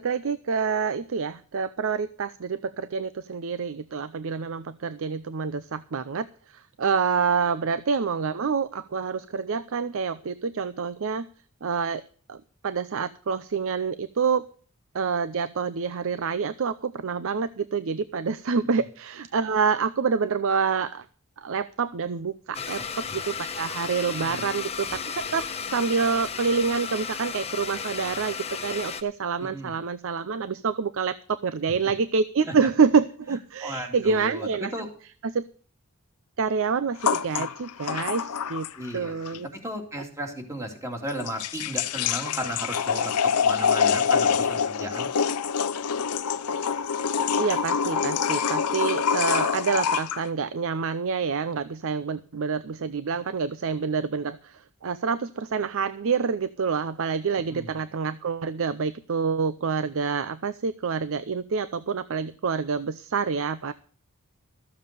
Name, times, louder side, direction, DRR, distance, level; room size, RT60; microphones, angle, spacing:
voice 1, 0.0-6.3 6.5-11.3 11.6-12.0 12.3-12.4 12.6-14.4 14.9-21.0 21.4-28.4 28.6-34.7 35.2-35.4 36.4-38.7 38.9-39.5 47.4-63.7, right 5 dB, 60° right, 14 dB, 0.6 m, -27 dB
Domestic sounds home sounds, 22.5-29.0, left 6 dB, 30° left, 1.0 m, -34 dB
voice 2, 29.4-29.7 32.5-32.6 33.6-34.9 37.3-37.4 38.0-38.1 38.8-39.2 39.5-45.1 57.5-57.8, equal, 15° right, 3 dB, 2.5 m, -35 dB
sound 1, 37.0-39.0 39.3-39.4 41.1-50.2, left 7 dB, 90° left, 0.6 m, -25 dB
14.0 x 7.3 x 6.6 m, 0.44 s
head